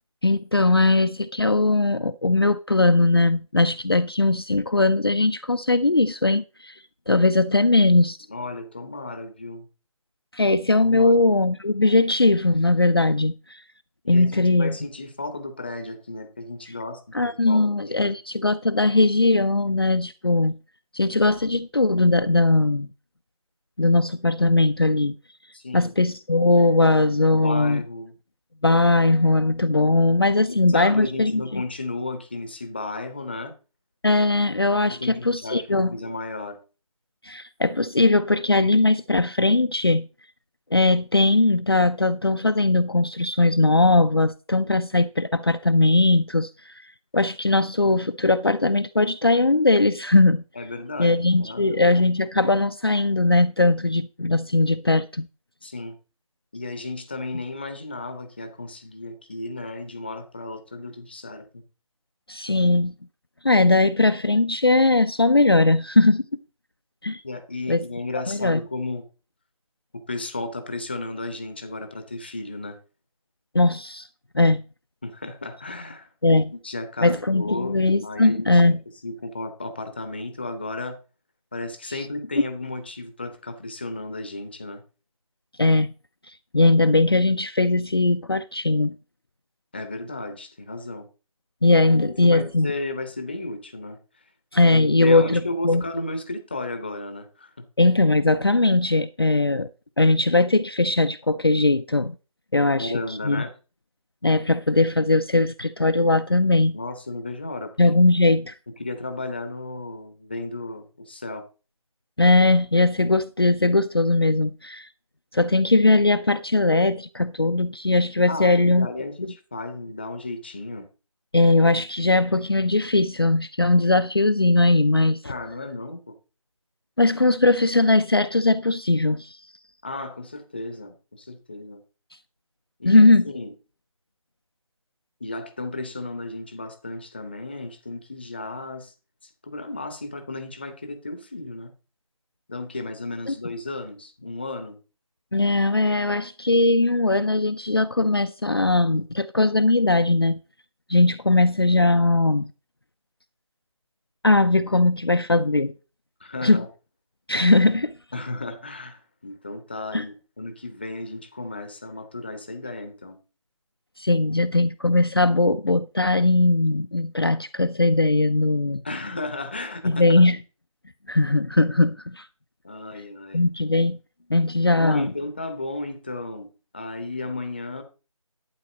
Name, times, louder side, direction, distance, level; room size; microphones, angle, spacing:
voice 1, 0.2-8.2 10.3-13.6 14.1-14.8 17.1-20.6 20.9-22.9 23.8-25.1 25.7-27.8 28.6-31.6 34.0-36.0 37.2-40.1 40.7-50.4 51.0-55.3 62.3-62.9 63.4-66.3 67.0-67.2 67.7-67.8 68.3-68.6 73.5-74.1 74.3-74.6 76.2-76.4 77.0-78.8 81.9-82.1 85.6-85.9 86.3-88.9 91.6-92.7 94.5-95.8 97.8-99.7 100.0-102.1 102.5-102.9 103.2-103.4 104.2-106.8 107.8-108.6 112.2-114.9 115.3-118.9 121.3-125.3 127.0-129.4 132.8-133.2 143.3-143.4 145.3-150.4 150.9-152.5 154.2-155.7 156.4-156.6 157.3-157.9 159.9-160.0 164.0-168.8 169.8-170.4 171.1-172.3 173.3-174.0 174.3-175.1, left 2 dB, 45° left, 0.5 m, -19 dB
voice 2, 8.3-9.7 10.8-11.2 14.0-18.2 25.5-25.9 27.3-28.1 30.5-33.6 34.8-36.6 50.6-51.8 55.6-56.0 56.5-61.6 67.2-69.0 69.9-72.8 75.0-78.7 79.0-81.0 81.5-84.8 89.7-91.1 91.9-94.0 94.7-97.6 102.6-103.6 106.7-108.0 108.8-111.4 118.3-120.9 125.2-126.2 129.8-131.8 132.8-133.5 135.2-138.9 139.2-141.7 142.5-144.8 156.2-156.7 158.1-163.2 168.8-170.2 172.6-173.5 174.8-176.5 176.7-177.8, left 2 dB, 20° left, 0.9 m, -34 dB
11.5 x 8.9 x 4.0 m
figure-of-eight pair, 165°, 18 cm